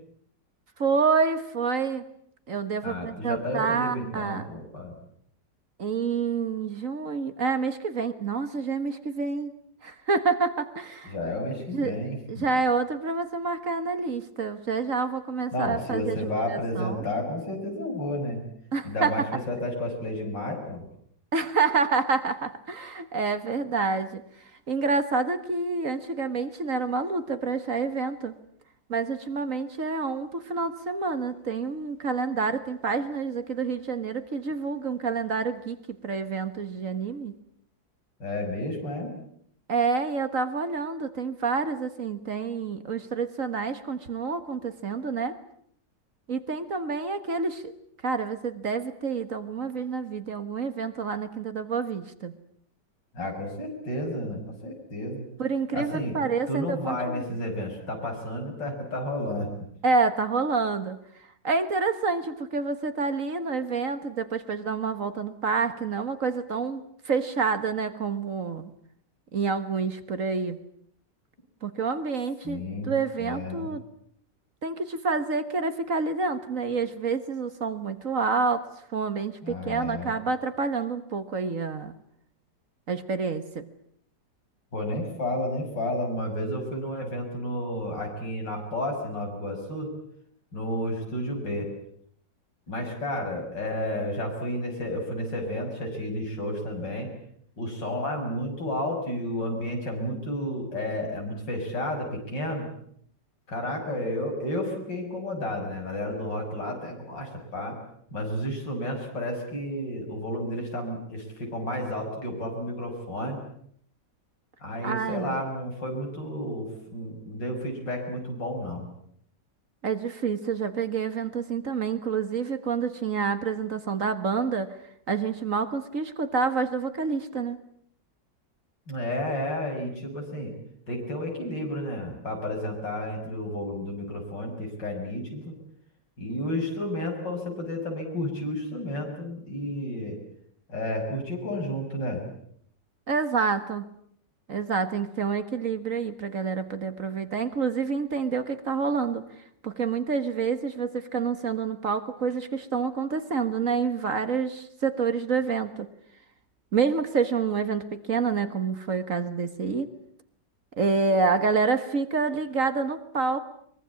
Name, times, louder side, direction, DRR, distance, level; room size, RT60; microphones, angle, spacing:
voice 1, 0.8-2.0 2.5-4.5 5.8-9.5 9.8-11.1 11.7-12.0 12.3-17.0 18.7-19.3 21.3-24.2 24.7-28.3 28.9-37.3 39.7-45.4 46.3-47.7 48.0-52.3 55.4-57.2 59.8-61.0 61.4-68.7 69.3-70.6 71.6-73.8 74.6-78.7 78.9-81.9 82.9-83.7 114.8-115.4 119.8-124.8 125.1-127.6 143.1-143.8 144.5-149.2 149.6-155.9 156.7-159.9 160.7-163.4, right 5 dB, 50° right, 10 dB, 1.7 m, -28 dB
voice 2, 2.8-4.9 11.1-12.5 15.5-18.4 18.8-20.8 38.2-39.1 53.1-55.3 55.7-56.2 56.5-59.5 72.4-73.7 79.4-80.1 84.7-89.9 90.5-91.7 92.7-97.1 97.6-102.7 103.5-107.8 108.1-113.4 114.6-118.9 128.9-130.5 130.9-135.5 136.2-140.2 140.7-142.2, left 1 dB, 80° left, 3 dB, 6.8 m, -31 dB
23.5 x 22.5 x 8.4 m, 0.66 s
omnidirectional pair, 1.9 m